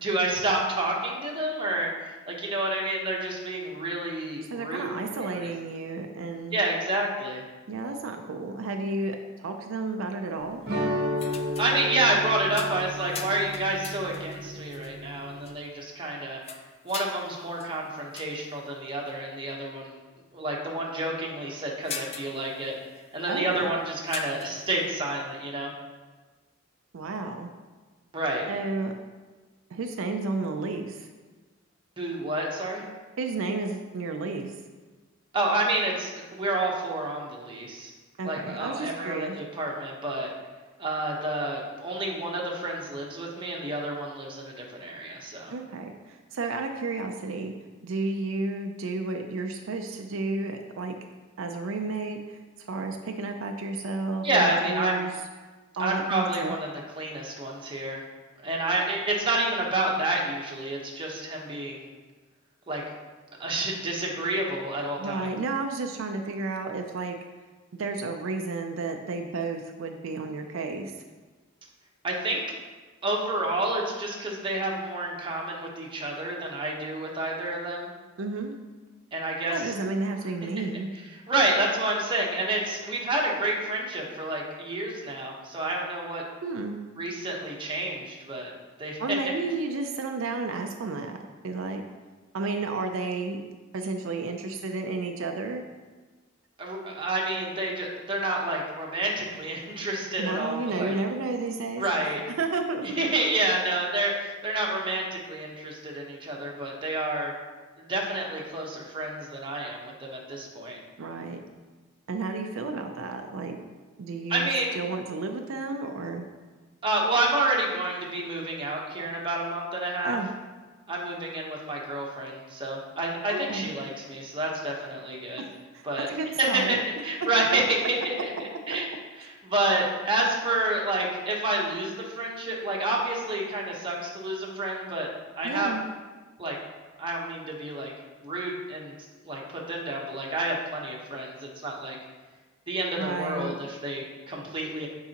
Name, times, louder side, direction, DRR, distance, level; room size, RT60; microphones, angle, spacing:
voice 1, 0.0-4.9 5.2-5.5 6.5-7.4 11.6-16.4 16.8-20.0 20.3-22.7 23.1-25.7 28.1-28.5 32.0-32.8 35.3-37.9 38.2-40.3 40.8-45.5 54.2-55.0 55.8-56.7 57.0-58.0 58.4-61.9 62.7-62.8 63.4-65.3 72.0-72.4 73.0-77.9 79.1-79.7 81.3-86.2 87.0-88.5 88.8-89.2 96.6-100.9 101.8-102.2 102.9-107.4 107.8-110.8 114.3-114.8 116.8-120.2 120.9-125.4 125.8-126.1 126.4-126.8 127.0-128.3 128.7-128.9 129.2-135.1 135.4-135.7 136.4-136.6 137.0-137.9 138.2-138.9 139.2-142.0 142.7-144.9, right 2 dB, 25° right, -2 dB, 1.0 m, -29 dB
voice 2, 4.5-6.6 7.7-10.6 23.3-23.7 26.9-27.5 28.5-28.9 29.7-31.1 33.2-34.5 38.2-39.4 45.5-47.5 47.8-51.0 51.4-55.1 55.8-56.6 65.0-67.2 67.7-70.9 78.2-78.6 79.5-80.9 86.4-86.8 89.0-91.2 91.4-91.8 92.3-93.4 93.7-95.6 100.2-103.0 111.0-111.4 112.1-113.6 114.0-116.3 120.0-120.3 123.3-123.7 125.7-126.8 135.4-135.8 143.0-143.6, right 3 dB, 75° right, 4 dB, 0.4 m, -32 dB
sound 1, 10.7-15.5, left 1 dB, 50° right, 0.9 m, -33 dB
sound 2, 11.2-11.8 12.5-15.0 15.4-15.6 16.4-18.5 19.1-19.2 19.5-19.6 21.6-23.0 24.1-24.8, left 6 dB, 30° left, 0.3 m, -41 dB
8.1 x 4.7 x 2.9 m, 1.3 s
head